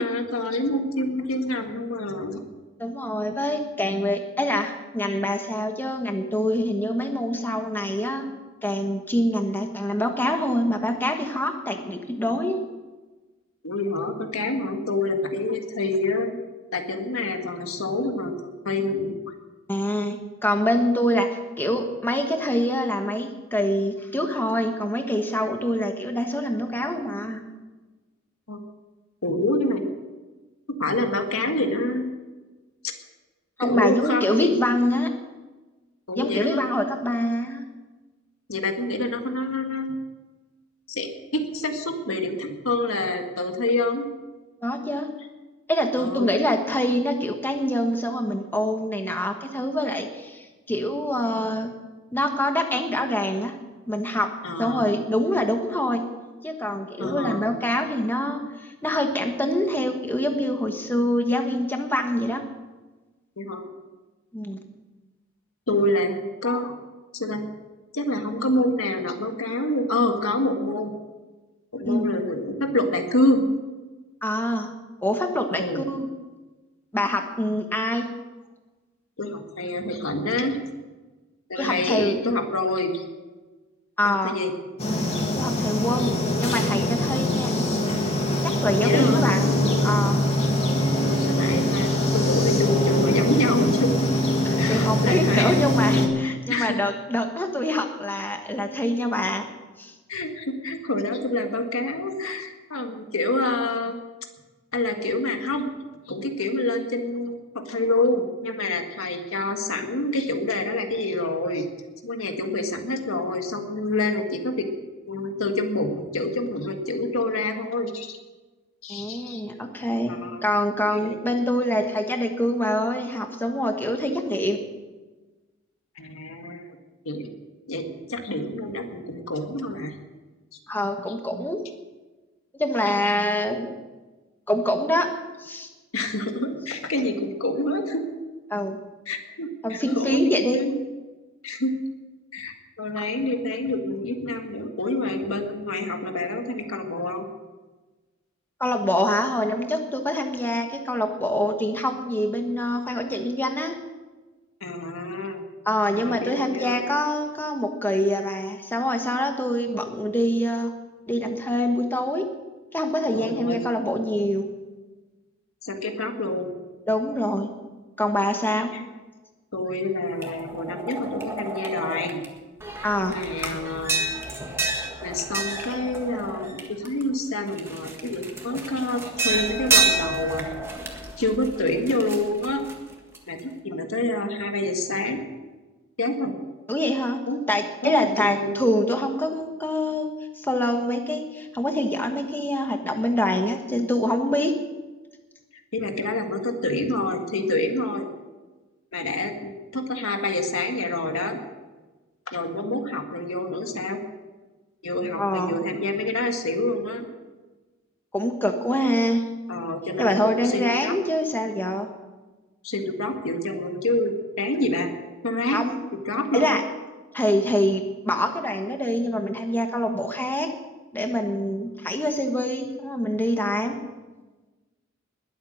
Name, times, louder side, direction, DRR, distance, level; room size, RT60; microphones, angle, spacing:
voice 1, 0.0-2.4 13.6-16.4 16.7-19.1 28.5-28.6 29.2-29.8 30.7-32.1 32.8-32.9 33.6-34.5 36.1-36.7 38.5-40.0 40.9-44.1 46.0-46.3 54.4-54.8 57.0-57.4 63.4-63.7 65.7-66.2 66.4-66.7 67.1-67.4 67.9-70.9 71.7-73.4 75.5-75.8 79.2-80.6 81.5-83.0 84.0-84.5 86.0-86.1 87.1-87.2 88.8-89.2 90.4-90.5 91.0-94.1 94.6-95.6 96.2-96.8 100.1-104.0 104.7-105.6 106.1-111.6 112.0-114.6 115.1-118.2 118.8-119.4 120.1-120.4 120.9-121.2 126.0-126.8 127.0-127.3 127.7-130.0 135.9-138.0 139.1-140.2 140.5-140.7 141.4-141.7 142.3-147.2 154.6-155.4 155.9-156.9 163.1-163.6 165.6-166.5 168.7-168.8 169.5-172.2 173.0-173.9 175.0-180.5 181.2-182.6 183.3-185.2 186.0-186.3 187.3-187.4 187.8-188.6 195.7-198.1 198.9-201.4 202.3-204.0 204.8-207.1 209.5-210.1 210.4-210.9 212.6-214.9 215.2-215.6 216.1-216.6, left 2 dB, 85° left, 5 dB, 1.7 m, -27 dB
voice 2, 2.8-8.3 8.6-12.6 19.7-27.4 33.6-35.1 36.2-37.6 44.6-45.1 45.7-51.7 52.1-53.5 53.9-54.3 54.6-56.0 56.4-62.4 64.3-64.6 71.8-72.1 74.2-74.7 75.0-76.1 76.9-78.1 81.6-82.2 84.0-84.4 85.4-87.6 88.4-89.5 89.8-90.2 94.4-99.5 99.8-99.9 118.9-120.1 120.4-124.6 130.7-131.6 132.6-133.7 134.5-135.1 135.4-135.7 138.5-138.8 139.6-140.6 143.0-143.1 148.6-153.8 155.7-160.7 161.1-162.3 162.7-164.5 166.9-167.5 168.0-168.7 172.8-173.2 186.7-187.2 187.5-194.5 205.2-205.6 208.1-209.2 210.0-211.9 215.5-215.8 216.3-216.6 217.1-220.5 220.9-223.8, left 1 dB, 10° left, 4 dB, 1.2 m, -25 dB
sound 1, 84.8-96.1, left 1 dB, 30° left, 2.1 m, -23 dB
sound 2, 170.2-172.2 172.6-177.0 177.5-183.4, right 3 dB, 10° right, 1.7 m, -29 dB
21.0 x 8.2 x 6.4 m, 1.2 s
head